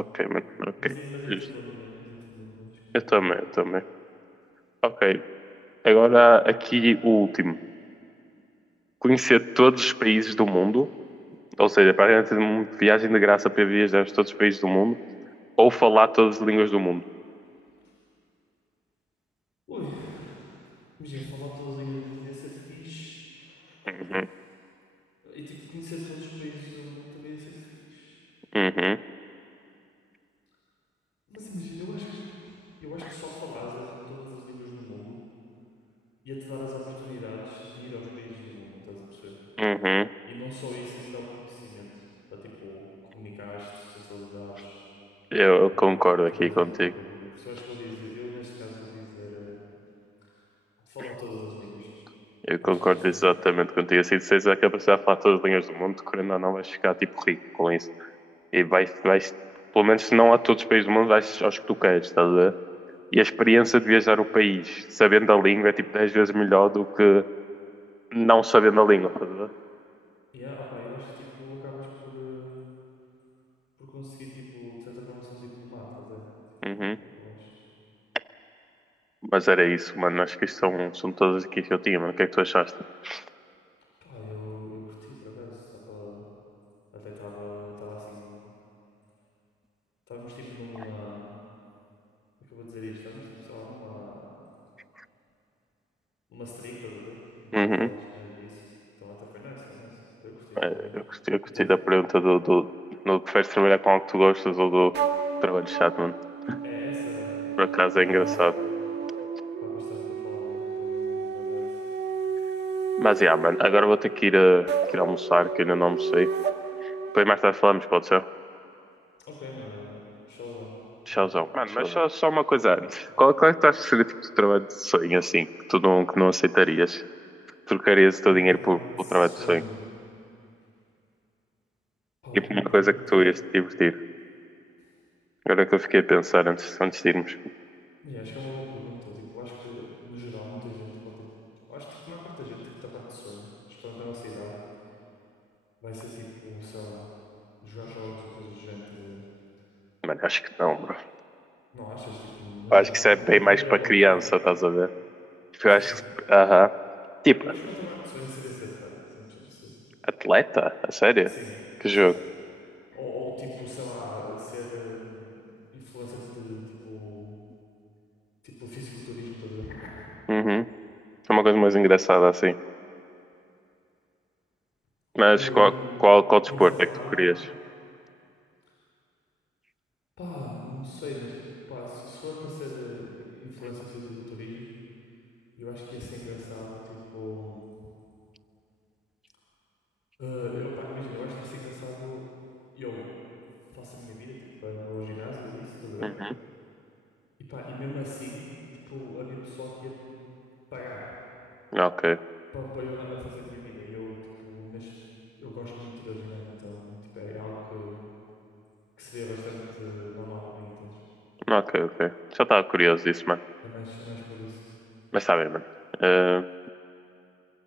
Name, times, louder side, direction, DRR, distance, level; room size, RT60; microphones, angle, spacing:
voice 1, 0.0-0.7 1.3-1.4 2.9-3.8 4.8-5.2 5.8-7.6 9.0-10.9 11.6-15.0 15.6-17.0 23.9-24.3 28.5-29.0 39.6-40.1 45.3-46.9 52.5-56.9 57.3-57.9 58.5-59.3 59.7-62.6 63.1-67.2 68.1-69.5 76.6-77.0 79.2-82.7 83.0-83.2 97.5-97.9 100.6-102.7 103.0-104.9 105.4-106.1 106.5-106.6 107.6-108.5 113.0-116.3 117.1-118.2 121.1-124.1 124.4-127.0 127.7-128.8 129.1-129.6 132.3-134.0 135.5-137.4 150.0-151.0 152.7-153.6 153.9-154.9 155.6-155.9 156.3-156.7 157.2-157.3 160.2-161.3 161.8-162.1 170.3-170.6 171.3-172.5 175.1-175.7 176.0-176.7 177.2-177.3 196.0-196.3 201.7-202.2 211.5-212.1 212.5-213.4 215.1-215.6 216.0-216.7, right 1 dB, ahead, 14 dB, 0.7 m, -21 dB
voice 2, 0.8-3.2 17.8-17.9 19.7-20.7 21.0-24.4 25.2-28.2 31.3-35.2 36.2-39.3 40.3-44.8 45.7-45.9 46.3-49.6 50.2-50.4 50.9-52.1 52.6-53.4 70.3-72.5 73.8-76.2 76.8-77.5 84.0-86.3 86.9-88.5 90.1-91.4 92.4-94.3 96.3-98.7 99.0-100.9 101.5-101.7 106.6-107.4 107.9-108.4 109.6-111.8 119.2-120.0 120.2-120.8 121.1-121.3 122.7-123.2 128.3-129.8 132.2-133.0 134.8-134.9 138.0-141.3 141.7-144.6 145.8-147.1 147.6-149.3 149.6-149.7 151.7-154.3 155.6-156.0 157.4-159.8 161.3-161.5 161.9-162.1 162.9-165.4 165.7-167.4 168.4-169.9 175.3-175.7 176.4-177.2 180.2-184.7 185.6-187.6 190.2-192.3 192.7-193.1 193.4-196.1 197.5-198.5 198.7-200.1 200.7-201.1 202.5-205.0 205.4-208.0 209.0-211.0 213.6-214.7, left 2 dB, 65° left, -1 dB, 5.0 m, -40 dB
sound 1, 104.9-117.2, right 6 dB, 60° right, 2.2 m, -31 dB
28.5 x 22.0 x 8.5 m, 2.6 s
cardioid pair, 90°, 20 cm